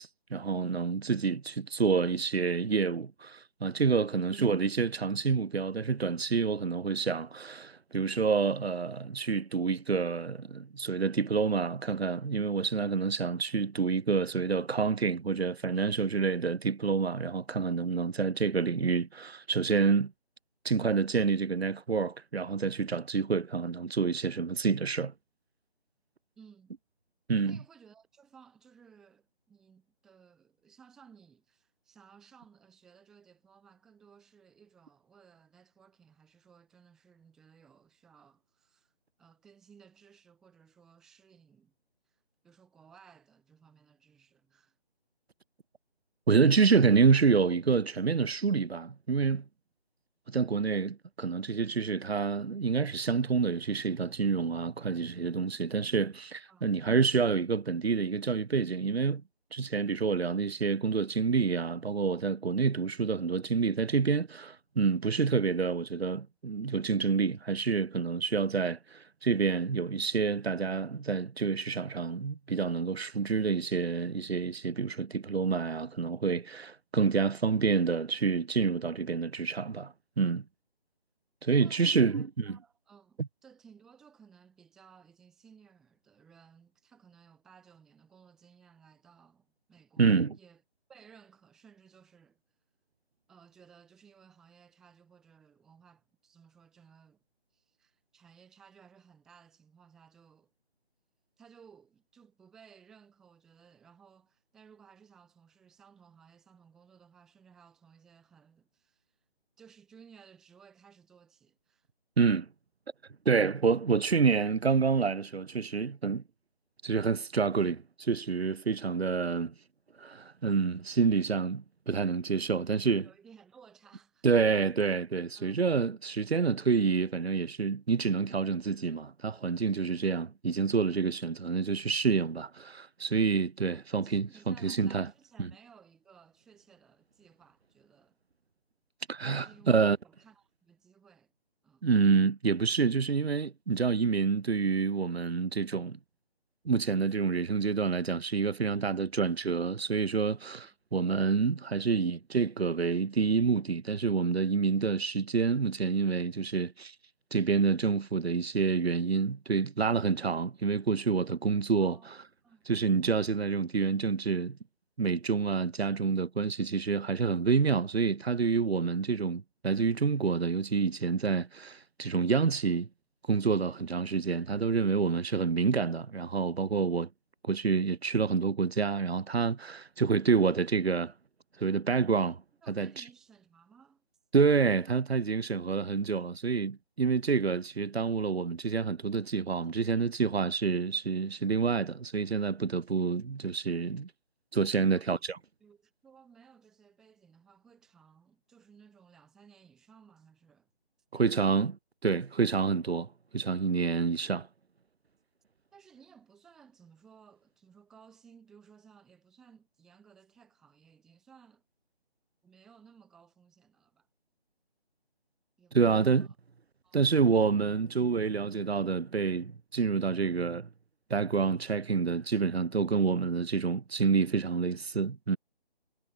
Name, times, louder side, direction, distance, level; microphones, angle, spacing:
voice 1, 0.0-20.1 20.6-25.1 27.3-27.6 46.3-49.4 50.3-59.2 59.5-80.4 81.4-82.6 90.0-90.4 112.2-112.5 113.2-116.2 116.8-119.5 120.0-123.1 124.2-135.1 135.4-135.5 139.1-140.0 141.8-146.0 146.6-157.0 157.3-162.0 162.7-164.6 165.0-172.9 173.3-177.1 177.4-181.1 181.6-182.4 182.7-183.0 184.3-194.1 194.5-195.2 201.1-201.7 202.0-204.5 215.7-216.3 216.9-220.7 221.1-225.4, right 5 dB, 90° right, 1.0 m, -28 dB
voice 2, 26.4-26.8 27.5-38.9 39.2-41.7 42.1-44.8 56.5-56.7 81.5-90.6 90.9-92.4 93.3-97.2 97.5-100.5 101.4-109.2 109.6-111.9 122.8-124.3 125.4-125.6 129.9-130.1 133.7-138.2 139.3-141.3 141.6-141.9 161.8-162.1 162.4-162.7 182.6-184.0 194.6-195.2 195.6-200.7 201.1-201.5 205.7-211.6 212.4-214.1 215.6-216.4 216.8-217.1, right 7 dB, ahead, 2.1 m, -59 dB
figure-of-eight pair, 180°, 31 cm